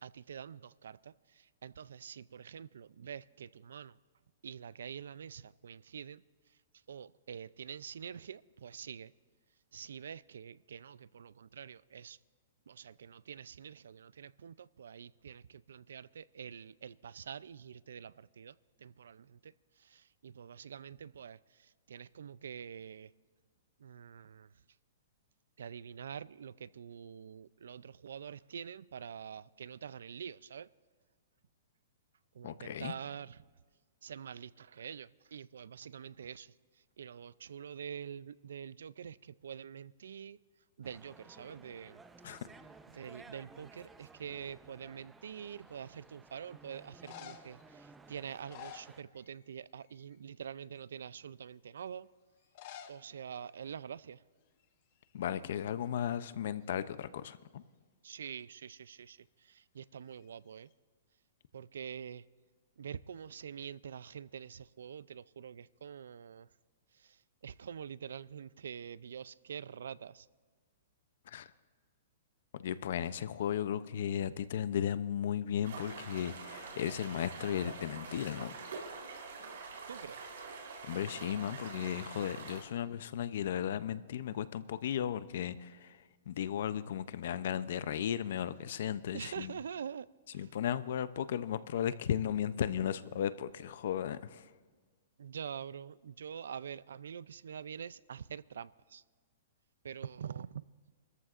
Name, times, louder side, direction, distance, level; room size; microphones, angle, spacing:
voice 1, 0.0-4.0 4.4-6.2 6.9-9.1 9.7-12.2 12.7-23.1 23.8-24.5 25.6-30.7 32.3-33.4 34.0-36.5 37.0-40.4 40.8-42.0 42.9-52.1 52.9-54.2 58.0-60.7 61.5-62.2 62.8-66.5 66.9-70.3 79.9-80.2 89.1-90.1 90.3-90.5 95.2-99.0 99.8-100.7, right 7 dB, 85° right, 0.3 m, -46 dB
voice 2, 32.4-32.9 42.2-42.5 55.1-57.6 71.3-71.5 72.6-78.5 80.8-89.5 90.3-94.5, left 9 dB, 55° left, 0.5 m, -35 dB
sound 1, 40.8-49.0, right 3 dB, 5° right, 0.4 m, -57 dB
sound 2, 45.4-45.9 46.8-47.6 48.3-49.5 49.8-50.2 50.7-50.8 52.4-53.0 53.3-53.4 53.6-53.7 54.4-54.6 54.9-56.1 60.1-60.7, left 10 dB, 40° left, 0.9 m, -52 dB
sound 3, 75.6-82.6, right 4 dB, 70° right, 3.5 m, -46 dB
27.5 x 13.5 x 2.5 m
hypercardioid pair, 170°, 0 cm